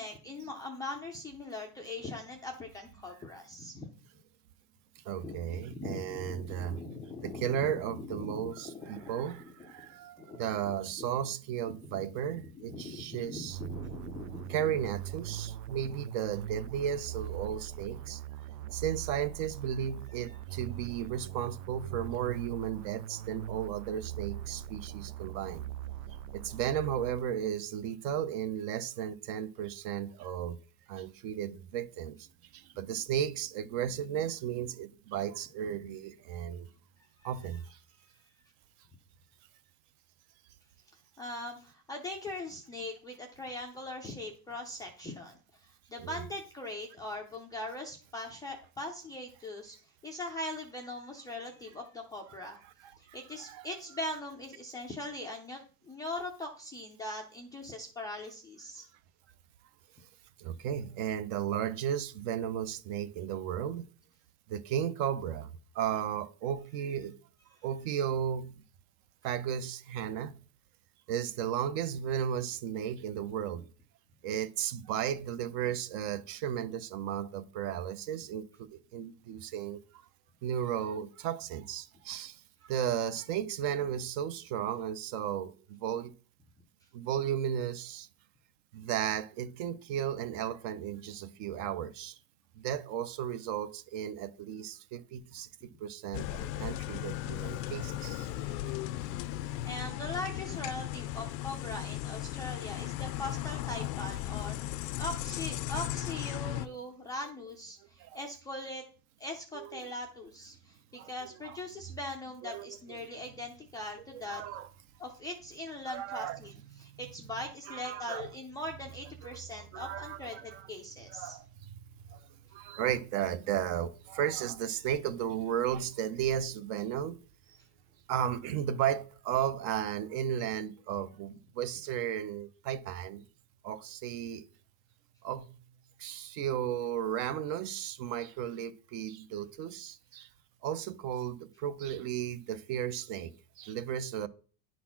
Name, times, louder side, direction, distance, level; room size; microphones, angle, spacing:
voice 1, 0.0-3.9 5.2-9.2 10.2-10.4 10.6-11.1 12.7-14.5 37.2-37.3 41.2-49.8 50.0-52.6 53.0-58.8 98.3-98.7 99.1-108.8 109.2-114.4 115.0-121.4, left 2 dB, 10° left, 0.4 m, -41 dB
voice 2, 5.0-6.8 7.2-13.6 14.5-18.2 18.7-25.6 26.3-30.6 30.9-32.3 32.5-36.7 37.2-37.8 46.0-46.2 52.6-53.7 60.4-63.9 64.5-67.2 67.6-68.5 69.2-70.4 71.1-73.7 74.2-80.0 80.4-86.1 86.9-88.1 88.7-92.2 92.6-98.3 104.7-104.8 108.0-108.2 109.5-109.9 110.9-111.1 111.4-111.6 112.4-113.1 114.1-114.7 115.8-116.4 116.7-117.0 117.7-118.3 119.3-120.7 121.1-121.7 122.1-127.2 128.1-133.2 133.6-134.4 135.2-135.5 136.0-140.3 140.6-144.3, right 9 dB, 45° right, 0.6 m, -35 dB
sound 1, 13.5-27.6, right 12 dB, 85° right, 0.6 m, -41 dB
sound 2, 96.1-106.7, left 14 dB, 80° left, 0.6 m, -36 dB
10.5 x 4.2 x 5.7 m
supercardioid pair, 150°, 49 cm